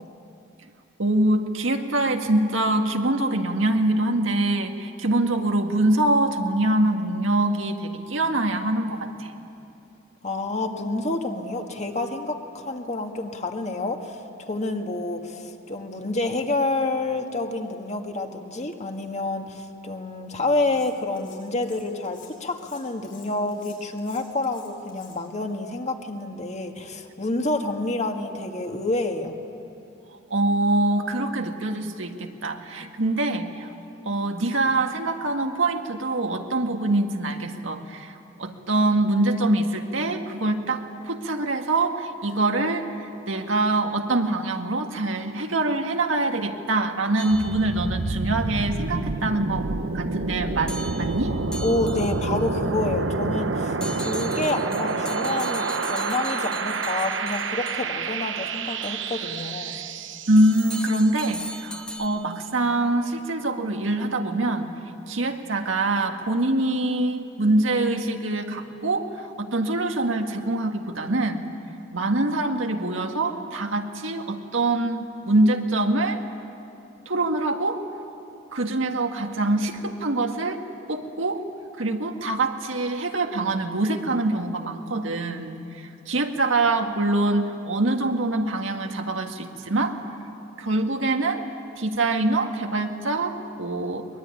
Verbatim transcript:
어 기획자의 진짜 기본적인 역량이기도 한데 기본적으로 문서 정리하는 능력이 되게 뛰어나야 하는 것 같아. 아 문서 정리요? 제가 생각한 거랑 좀 다르네요. 저는 뭐 좀 문제 해결적인 능력이라든지 아니면 좀 사회의 그런 문제들을 잘 포착하는 능력이 중요할 거라고 그냥 막연히 생각했는데 문서 정리라니 되게 의외예요. 어 그렇게 느껴질 수도 있겠다. 근데 어 네가 생각하는 포인트도 어떤 부분인지는 알겠어. 어떤 문제점이 있을 때 그걸 딱 포착을 해서 '이거를 내가 어떤 방향으로 잘 해결을 해 나가야 되겠다.'라는 부분을 너는 중요하게 생각했다는 것 같은데 맞 맞니? 오 네. 바로 그거예요. 저는 그게 아마 중요한 역량이지 않을까 그냥 그렇게 막연하게 생각을 했거든요. 음 그런데 어 막상 실질적으로 일을 하다 보면 기획자가 본인이 문제의식을 갖고 어떤 솔루션을 제공하기보다는 많은 사람들이 모여서 다 같이 어떤 문제점을 토론을 하고 그중에서 가장 시급한 것을 뽑고 그리고 다 같이 해결 방안을 모색하는 경우가 많거든. 기획자가 물론 어느 정도는 방향을 잡아갈 수 있지만 결국에는 디자이너, 개발자, 뭐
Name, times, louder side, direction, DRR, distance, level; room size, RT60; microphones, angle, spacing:
voice 1, 1.0-9.3 30.3-33.7 34.1-42.9 43.3-49.7 49.9-51.4 60.3-64.7 65.1-71.4 71.9-76.2 77.1-77.8 78.5-81.4 81.8-90.0 90.6-91.4 91.8-94.1, right 2 dB, 85° right, 4 dB, 1.8 m, -24 dB
voice 2, 10.2-29.4 51.6-59.7, left 2 dB, 35° left, 4 dB, 1.8 m, -28 dB
Cutlery silverware, 20.7-21.4 21.6-25.4, left 9 dB, 70° left, 8.0 m, -51 dB
sound 1, 47.2-48.1 50.7-52.4 53.8-58.1 58.8-59.0 60.4-62.5, equal, 5° left, 0.7 m, -39 dB
sound 2, 47.3-61.1, right 3 dB, 70° right, 1.0 m, -28 dB
23.0 x 21.5 x 9.8 m, 2.7 s
head